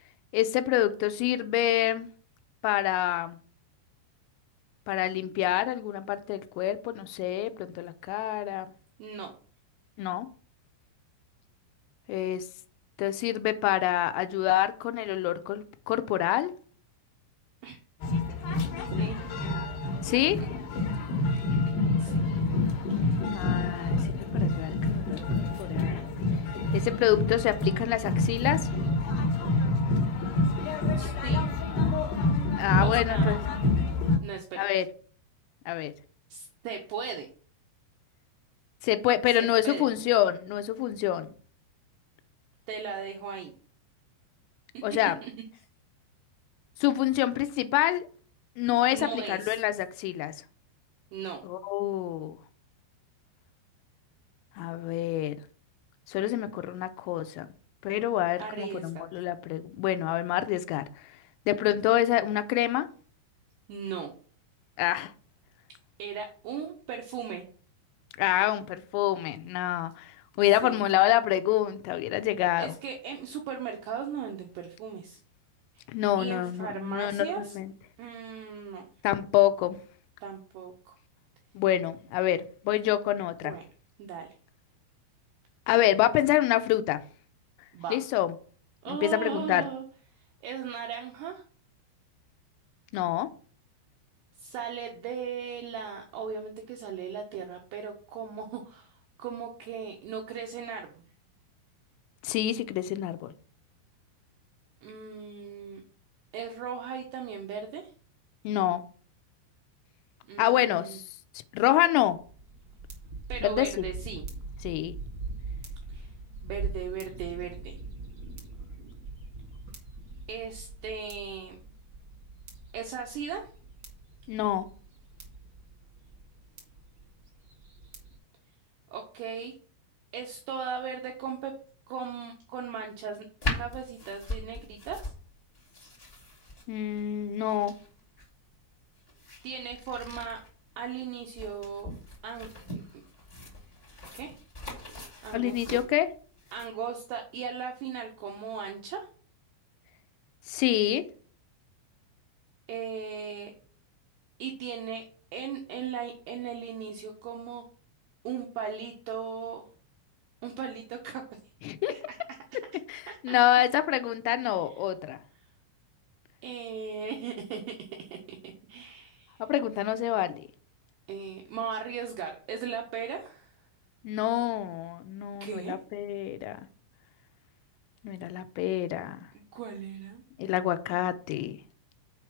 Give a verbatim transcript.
Este producto sirve para, para limpiar alguna parte del cuerpo, no sé, de pronto la cara. No, No. Este sirve para ayudar con el olor col- corporal. sí, ¿Sí? Ah, sirve para ayudar con el olor corporal. Ese producto se aplica en las axilas. sí. Ah, O bueno, pues, sea, no, a espera. ver, a ver. Se puede, Se puede, pero se no es su puede. función, no es su función. Te la dejo ahí. O sea, su función principal no es No aplicarlo en es, las axilas. no. Oh, a ver, solo se me ocurre una cosa, pero voy a ver cómo formulo Arriesgate. la pregunta. Bueno, a ver, me voy a arriesgar. De pronto es una crema. No. Ah, Era un perfume. ah, un perfume. No, hubiera Sí. formulado la pregunta, hubiera Es llegado. que en supermercados no venden perfumes. No, Y en no, no, no, farmacias, normalmente. mm, no, Tampoco. tampoco. Bueno, a ver, voy yo con otra. Bueno, dale. A ver, voy a pensar en una fruta. Va. ¿Listo? Empieza a preguntar. Oh, es naranja. No, Sale de la, obviamente que sale de la tierra, pero como, como que no crece en árbol. sí, sí crece en árbol. Mm, es roja y también verde. No. Ah, bueno, Mm, s- roja no. pero Verde verde sí. sí. Sí. Verde, verde, verde. Este, ¿es ácida? No. Ok. ¿Es toda verde con, pe- con, con manchas cafecitas y negritas? Mm, no. ¿Tiene forma al inicio an- ¿qué? ¿Al Angosta. inicio qué? Angosta y a la final como ancha. Sí. Eh, y tiene en, en, la, en el inicio como un palito, un palito café. No, esa pregunta no, otra. Eh, La pregunta no se vale. eh, me voy a arriesgar. ¿Es la pera? No, no, no era ¿Qué? pera. No era la pera. ¿Cuál era? El aguacate.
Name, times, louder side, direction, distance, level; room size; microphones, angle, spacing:
voice 1, 0.3-2.1 2.6-3.4 4.9-8.7 10.0-10.3 12.1-12.4 13.0-16.5 20.0-20.4 23.3-25.2 25.6-26.0 26.7-28.7 32.6-33.4 34.6-34.9 35.7-35.9 38.8-41.3 44.8-45.2 46.8-48.1 48.6-50.3 51.4-52.4 54.6-55.4 56.1-57.5 57.8-60.9 61.5-62.9 64.8-65.1 68.2-72.7 75.9-77.7 79.0-79.8 81.6-83.5 85.7-87.0 87.9-88.4 88.9-89.7 92.9-93.3 102.2-103.3 108.4-108.8 110.4-111.0 111.5-112.2 113.4-113.9 114.6-114.9 124.3-124.7 136.7-137.7 145.3-146.1 150.5-151.0 161.6-161.9 162.9-165.2 169.5-170.5 174.0-176.6 178.0-179.3 180.4-181.6, left 14 dB, 85° left, 3.2 m, -27 dB
voice 2, 9.0-9.3 17.6-17.8 18.8-19.2 22.0-22.2 22.9-23.2 31.0-31.5 32.8-33.4 34.2-34.7 36.3-37.3 39.4-39.9 42.7-43.5 45.2-45.3 48.9-49.6 51.1-51.4 58.4-59.0 63.7-64.1 66.0-67.4 70.6-70.8 72.6-75.2 75.8-75.9 76.2-77.6 78.0-78.9 80.2-80.9 83.4-83.6 84.0-84.4 87.7-88.0 88.8-89.8 90.4-91.4 94.4-100.9 104.8-105.8 106.3-107.9 110.3-111.0 113.3-114.3 115.9-116.1 116.4-117.8 120.3-121.6 122.7-123.5 128.9-129.5 130.1-131.5 131.9-133.3 133.6-135.1 139.4-140.4 140.8-141.9 142.2-142.5 144.1-144.4 145.2-145.7 146.5-149.1 152.7-153.5 154.4-155.0 155.3-157.6 158.2-159.6 160.4-161.4 161.9-162.2 163.1-163.4 164.7-164.8 166.4-167.8 168.1-169.4 171.1-173.5 175.4-175.8 179.5-180.2, right 7 dB, 85° right, 2.4 m, -37 dB
sound 1, 18.0-34.2, left 2 dB, 70° left, 2.8 m, -27 dB
sound 2, 112.1-128.2, right 3 dB, 55° right, 1.2 m, -42 dB
sound 3, 133.4-146.7, left 2 dB, 40° left, 0.8 m, -40 dB
7.7 x 4.6 x 5.8 m
omnidirectional pair, 5.9 m